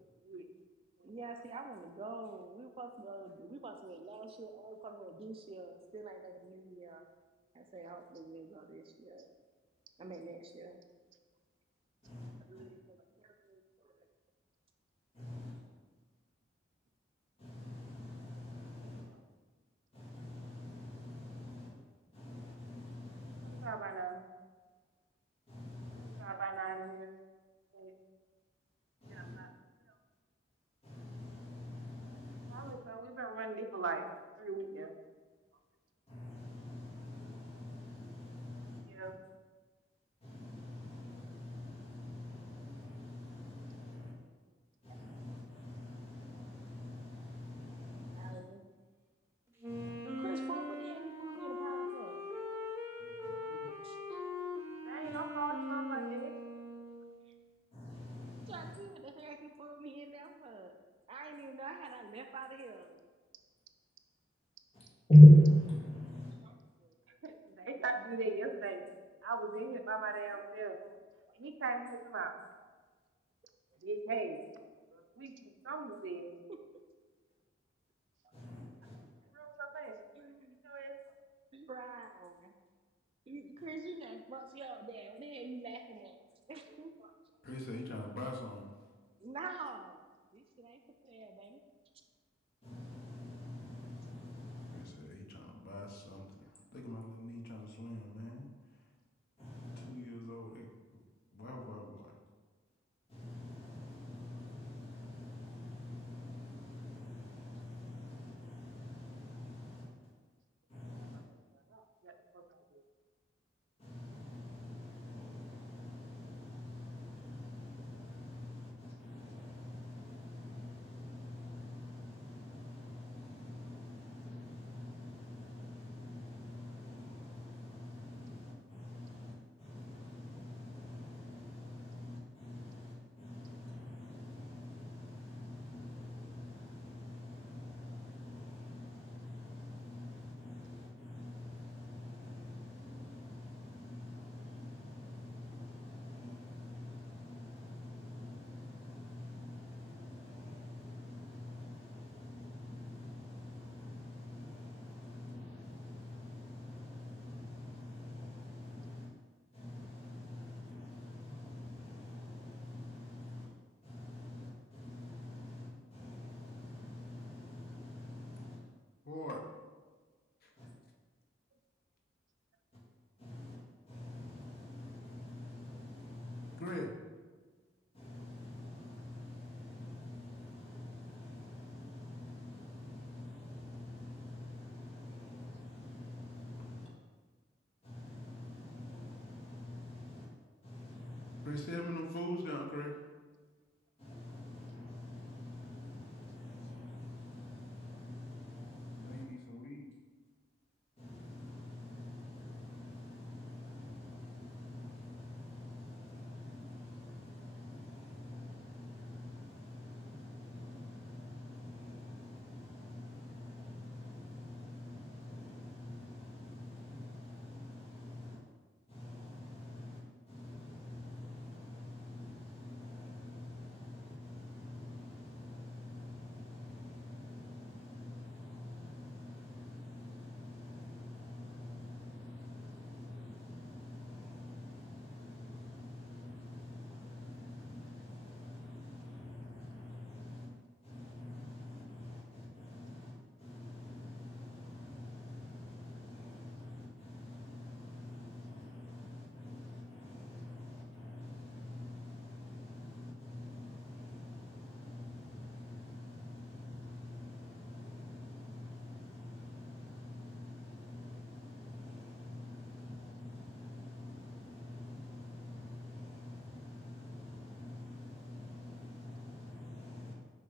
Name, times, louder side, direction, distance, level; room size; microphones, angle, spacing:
voice 1, 1.0-7.0 7.5-9.3 10.0-10.8 12.5-14.1 48.1-48.7 50.2-52.2 53.8-54.0 57.3-57.4 58.5-60.7 61.1-63.0 66.4-66.9 70.3-70.5 71.3-71.4 76.5-76.6 80.1-80.6 81.5-82.5 83.3-87.1 89.2-89.9 90.3-91.6, right 3 dB, 30° right, 0.4 m, -47 dB
voice 2, 15.1-15.6 17.4-19.0 19.9-21.7 22.1-23.7 25.5-26.2 29.0-29.4 30.8-32.7 36.1-38.8 40.2-44.1 44.8-48.4 49.7-49.9 53.2-53.3 55.0-55.2 57.7-58.7 64.7-64.8 65.1-66.3 78.3-79.0 92.6-94.8 99.4-99.9 103.1-109.9 110.7-111.2 113.8-129.3 129.6-159.1 159.5-163.5 163.8-168.6 170.6-170.7 173.2-173.6 173.9-176.6 177.9-186.9 187.8-190.3 190.6-191.6 194.0-199.3 201.0-218.4 218.9-220.0 220.3-240.5 240.8-243.1 243.4-270.1, left 1 dB, 35° left, 1.9 m, -39 dB
voice 3, 18.8-19.2 23.4-24.2 26.0-27.1 27.7-27.9 29.1-29.5 32.5-34.1 34.4-34.9 38.8-39.2 44.0-44.1 54.9-56.3 67.2-68.8 69.2-70.8 71.4-72.3 73.8-74.4 74.9-75.3 75.6-76.3 79.3-80.3 80.6-80.9 110.9-111.1 111.7-112.4 112.7-112.8, right 3 dB, 75° right, 0.6 m, -40 dB
Wind instrument woodwind instrument, 49.6-57.3, left 2 dB, 15° right, 0.8 m, -42 dB
voice 4, 87.4-88.7 94.7-96.3 96.7-98.5 99.8-101.0 101.3-102.1 169.0-169.4 170.4-170.5 176.6-176.9 191.4-193.0 199.0-199.9, left 1 dB, 55° left, 0.8 m, -43 dB
6.5 x 5.2 x 3.9 m
head